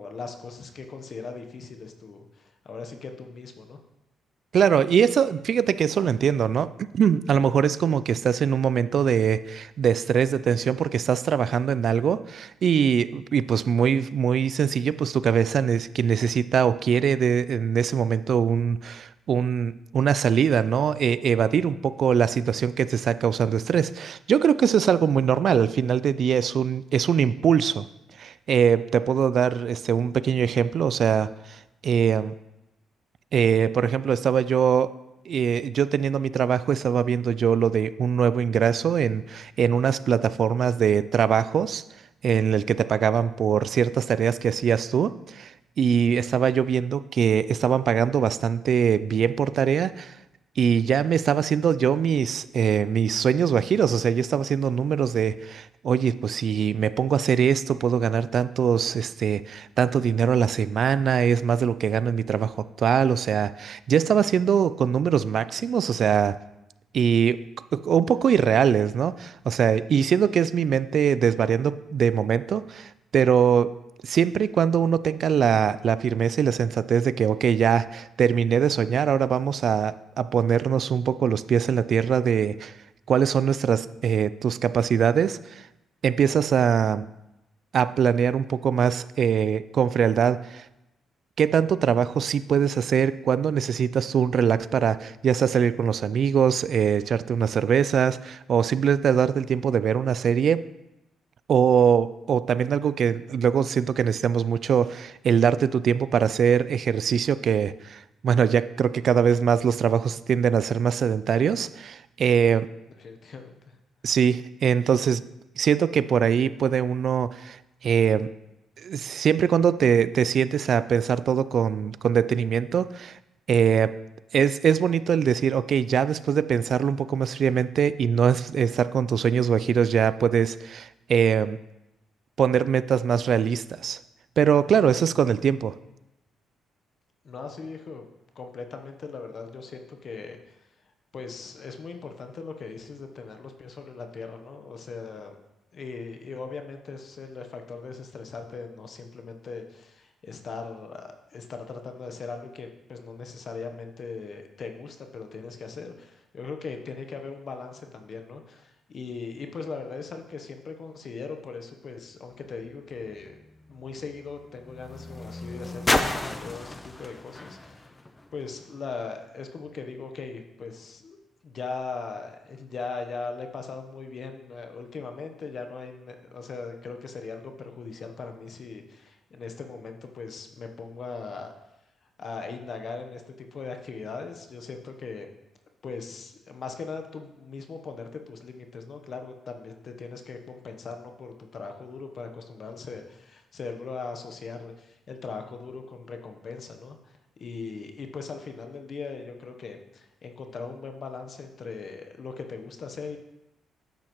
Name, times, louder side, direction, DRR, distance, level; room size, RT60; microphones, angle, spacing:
voice 1, 0.0-3.8 113.0-113.8 137.2-138.0 138.3-140.6 141.1-145.4 145.7-163.3 163.7-167.9 168.3-171.2 171.4-181.5 182.2-185.3 185.8-203.2, left 4 dB, 50° left, 5 dB, 0.9 m, -39 dB
voice 2, 4.5-27.9 28.2-32.3 33.3-34.9 35.3-41.8 42.2-50.1 50.6-66.4 66.9-67.4 67.7-73.7 74.0-82.7 83.1-85.6 86.0-87.1 87.7-90.7 91.4-100.7 101.5-112.7 114.0-115.2 115.6-118.3 118.8-123.2 123.5-124.0 124.3-131.6 132.4-134.0 134.4-135.8, right 7 dB, 60° right, 16 dB, 0.3 m, -22 dB
sound 1, 162.3-168.8 169.7-169.8, left 2 dB, 15° left, 0.7 m, -33 dB
10.5 x 7.6 x 3.1 m, 0.91 s
cardioid pair, 90°, 0 cm